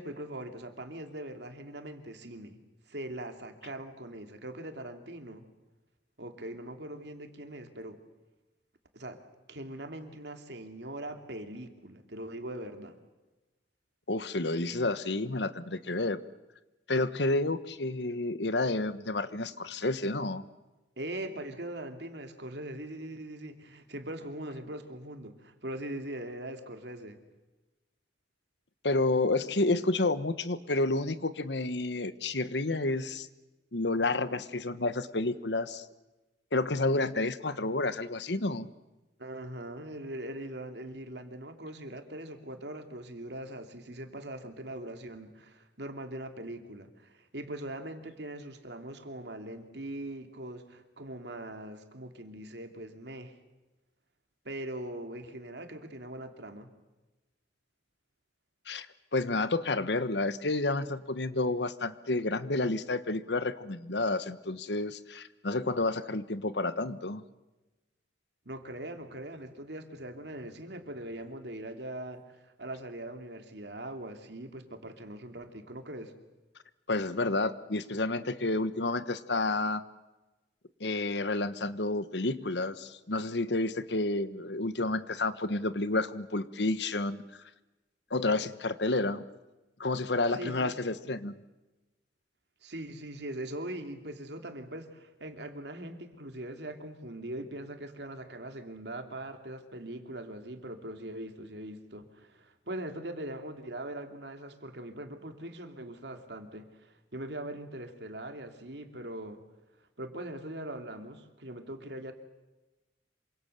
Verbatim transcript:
película favorita, o sea, para mí es de verdad, genuinamente cine. Se la sacaron con esa. Creo que es de Tarantino. Ok, no me acuerdo bien de quién es, pero, o sea, genuinamente una señora película, te lo digo de verdad. Uf, si lo dices así, me la tendré que ver. Pero creo que era de, de Martin Scorsese, ¿no? Eh, es que es de Tarantino, de Scorsese, sí, sí, sí, sí, sí, sí. Siempre los confundo, siempre los confundo. Pero sí, sí, sí, era de Scorsese. Pero es que he escuchado mucho, pero lo único que me chirría es lo largas que son esas películas. Creo que esa dura tres, cuatro horas, algo así, ¿no? Ajá, el, el, irlan- el irlandés no me acuerdo si dura tres o cuatro horas, pero si dura, o sea, sí, sí se pasa bastante la duración normal de una película. Y pues obviamente tiene sus tramos como más lenticos, como más, como quien dice, pues meh. Pero en general creo que tiene una buena trama. Pues me va a tocar verla. Es que ya me estás poniendo bastante grande la lista de películas recomendadas, entonces no sé cuándo va a sacar el tiempo para tanto. No crean, no crean, estos días pues si hay alguna en el cine, pues deberíamos de ir allá a la salida de la universidad o así, pues para parcharnos un ratico, ¿no crees? Pues es verdad, y especialmente que últimamente está eh, relanzando películas. No sé si te viste que últimamente estaban poniendo películas como Pulp Fiction, otra vez en cartelera, como si fuera la Sí, primera vez que se sí. estrenan. Sí, sí, sí, es eso y pues eso también pues en, alguna gente inclusive se ha confundido y piensa que es que van a sacar la segunda parte de esas películas o así, pero, pero sí he visto, sí he visto. Pues en estos días deberíamos de ir a ver alguna de esas porque a mí por ejemplo Pulp Fiction me gusta bastante. Yo me fui a ver Interestelar y así, pero, pero pues en estos días lo hablamos, que yo me tengo que ir allá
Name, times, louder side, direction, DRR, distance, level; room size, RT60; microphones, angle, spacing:
voice 1, 0.0-2.6 2.9-5.5 6.2-8.0 8.9-9.2 9.5-13.0 21.0-27.2 39.2-53.3 54.4-56.7 68.4-76.1 90.3-90.7 92.6-109.4 110.0-112.1, right 1 dB, 65° right, 6 dB, 2.9 m, -41 dB
voice 2, 14.1-16.2 16.9-20.4 28.8-33.3 33.7-35.8 36.5-38.7 58.7-58.9 59.1-67.2 76.9-79.8 80.8-87.2 88.1-89.2 89.8-91.4, left 2 dB, 70° left, 13 dB, 1.2 m, -30 dB
27.0 x 25.5 x 6.8 m, 1.1 s
head